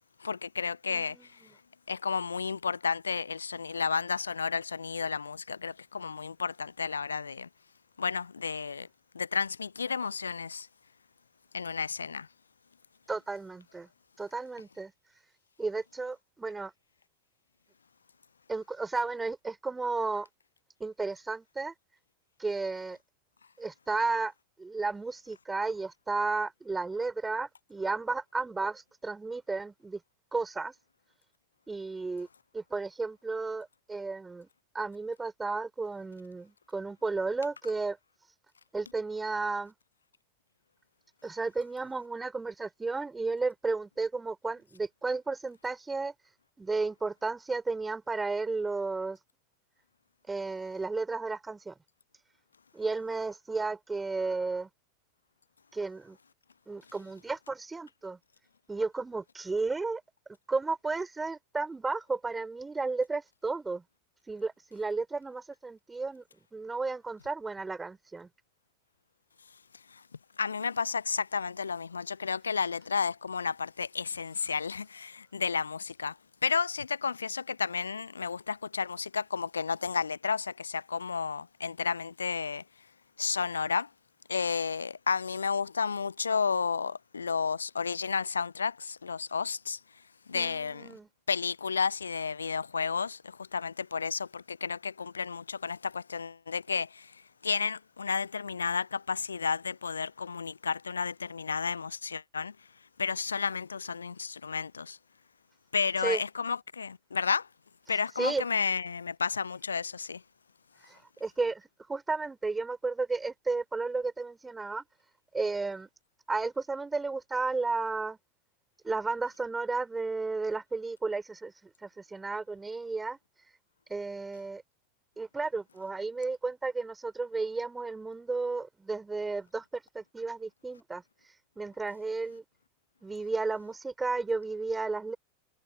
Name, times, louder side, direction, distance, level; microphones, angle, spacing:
voice 1, 0.2-1.4 1.9-7.5 8.0-8.9 9.1-10.7 11.5-12.3 69.9-70.0 70.4-82.6 83.2-83.9 84.3-89.8 90.3-90.9 91.3-102.5 103.0-105.0 105.7-107.5 107.9-110.2, left 5 dB, 75° left, 0.4 m, -32 dB
voice 2, 0.9-1.5 13.1-13.9 14.2-14.9 15.6-16.7 18.5-20.3 20.8-21.7 22.4-23.0 23.6-24.3 24.6-30.0 30.3-30.7 31.7-32.3 32.5-34.5 34.7-38.0 38.7-39.7 41.2-46.1 46.6-49.2 50.3-51.7 52.7-54.7 55.7-56.2 56.7-58.2 58.7-60.0 60.5-63.8 64.3-66.2 66.5-68.3 90.3-91.1 106.0-106.2 108.2-108.5 110.8-111.6 111.9-114.8 115.3-115.9 116.3-118.2 118.8-121.5 121.8-123.2 123.9-124.6 125.2-131.0 131.6-132.4 133.0-135.2, right 3 dB, 10° right, 6.1 m, -33 dB
figure-of-eight pair, 90°, 0 cm